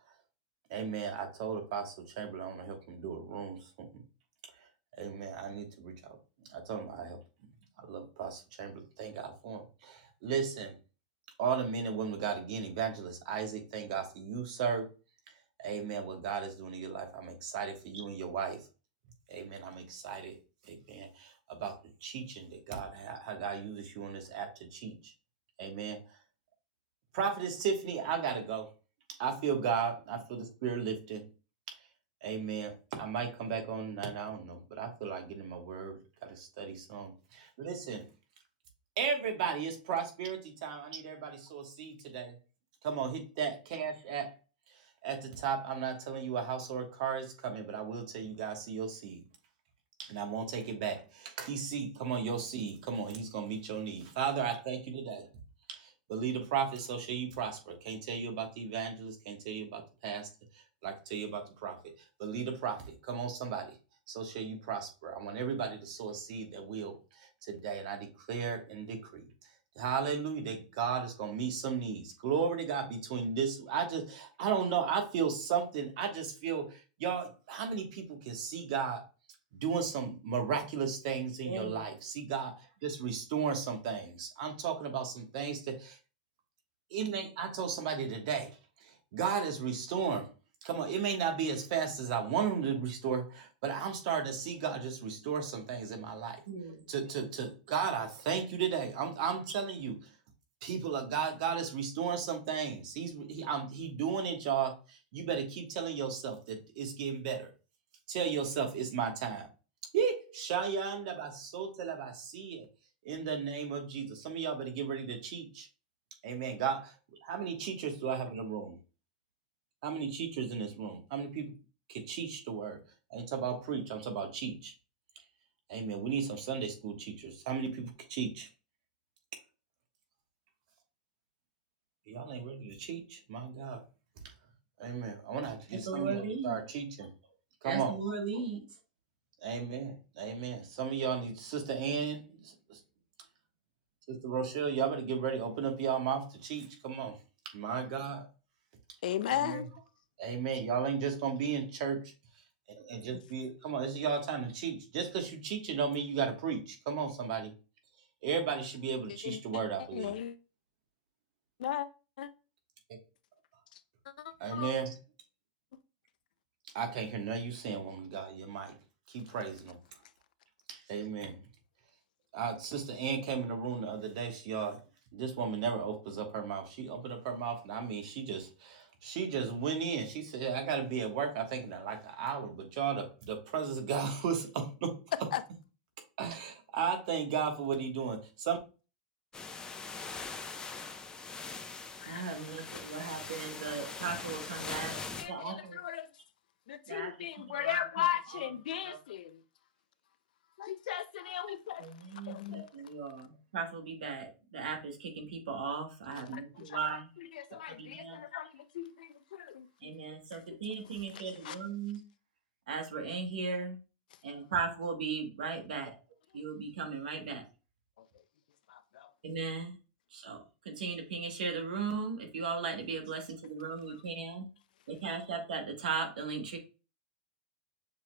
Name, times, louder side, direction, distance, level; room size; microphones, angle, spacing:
voice 1, 0.7-4.0 5.0-6.2 6.5-7.2 7.8-10.7 11.4-14.9 15.6-18.6 19.3-20.4 20.6-25.0 25.6-26.0 27.1-28.7 29.1-31.3 32.2-36.4 36.9-38.1 39.0-42.4 42.8-44.3 45.0-49.2 50.0-55.3 55.7-60.3 60.8-61.8 62.2-63.8 64.1-69.2 69.8-79.0 79.5-86.0 86.9-90.3 90.6-96.4 96.9-100.1 100.6-107.5 108.1-109.5 109.9-112.7 113.0-115.7 116.2-116.9 117.3-118.7 119.8-121.5 121.9-122.8 123.1-124.7 125.7-128.5 132.1-133.8 134.8-137.1 137.6-137.9 139.4-142.8 144.1-147.2 147.4-148.3 149.4-149.6 150.2-152.1 153.0-157.5 158.2-160.1 164.4-164.9 166.7-168.8 169.1-169.8 170.7-171.4 172.3-174.8 175.1-185.0 186.2-188.6, right 6 dB, 65° right, 1.2 m, -35 dB
voice 2, 81.4-81.8 96.5-96.8 135.9-136.8 137.6-138.6 192.1-195.0 195.3-195.8 196.9-197.1 197.5-197.8 198.9-199.0 201.8-207.1 207.8-208.2 209.8-212.0 212.7-213.8 214.2-215.9 216.3-217.4 219.2-219.8 220.1-224.5 224.9-226.6, right 5 dB, 85° right, 1.1 m, -37 dB
voice 3, 149.0-149.7 159.1-160.4 161.6-161.9 162.2-162.3 163.7-163.8 164.1-164.7 185.3-185.4 192.0-192.3 194.6-196.1 196.7-199.4 200.6-202.6 203.2-203.3 206.3-209.9 210.3-210.4 210.9-211.6 214.1-214.2 218.0-218.1 218.7-219.1 223.9-224.0, left 11 dB, 85° left, 0.4 m, -38 dB
sound 1, 189.3-195.2, left 4 dB, 15° left, 0.7 m, -42 dB
6.7 x 3.0 x 2.2 m
hypercardioid pair, 115°, 5 cm